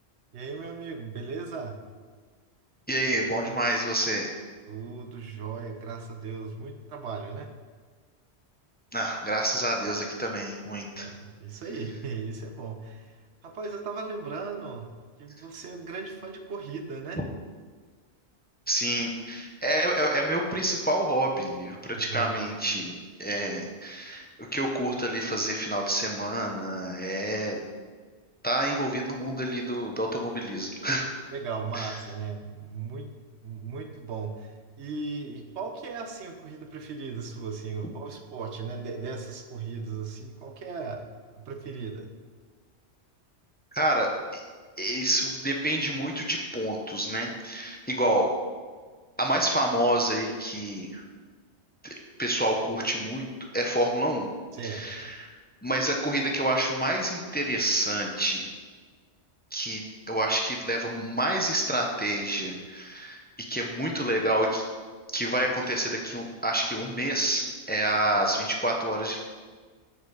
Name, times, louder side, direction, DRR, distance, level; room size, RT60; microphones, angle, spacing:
voice 1, 0.3-1.8 4.7-7.5 11.0-13.1 13.4-17.2 21.9-22.4 31.3-33.1 33.4-41.1 41.3-42.1 54.5-55.2, right 4 dB, 75° right, 5 dB, 1.2 m, -37 dB
voice 2, 2.9-4.3 8.9-11.1 18.7-22.9 23.2-24.3 24.5-27.6 28.4-31.2 31.7-31.9 43.7-44.4 44.8-48.3 49.2-51.0 51.8-51.9 52.2-53.3 53.5-54.3 54.6-55.3 55.6-58.5 59.5-63.2 63.5-64.6 65.1-69.2, right 1 dB, 10° left, 1 dB, 0.7 m, -28 dB
7.2 x 6.9 x 4.8 m, 1.5 s
omnidirectional pair, 1.2 m